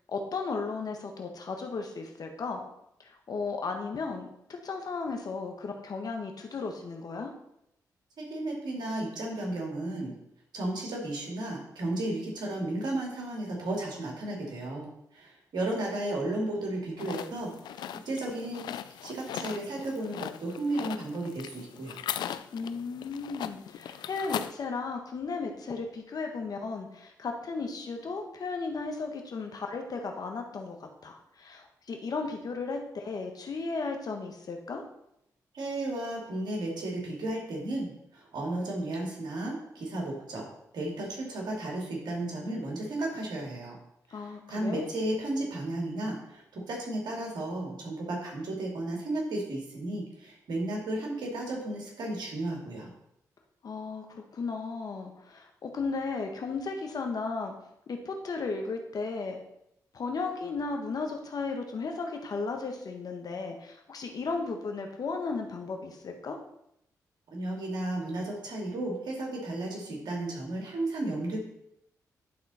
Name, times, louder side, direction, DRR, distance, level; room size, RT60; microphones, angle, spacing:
voice 1, 0.1-2.6 3.0-7.3 22.5-34.8 44.1-44.9 53.6-57.5 57.9-59.4 59.9-66.4, left 4 dB, 60° left, 4 dB, 1.3 m, -35 dB
voice 2, 8.2-10.1 10.5-22.0 35.5-40.5 40.7-43.7 44.1-52.9 67.3-71.4, right 1 dB, 75° right, -1 dB, 2.5 m, -34 dB
sound 1, 17.0-24.5, left 10 dB, 85° left, 0.3 m, -39 dB
11.0 x 3.9 x 4.3 m, 0.79 s
supercardioid pair, 55°, 7 cm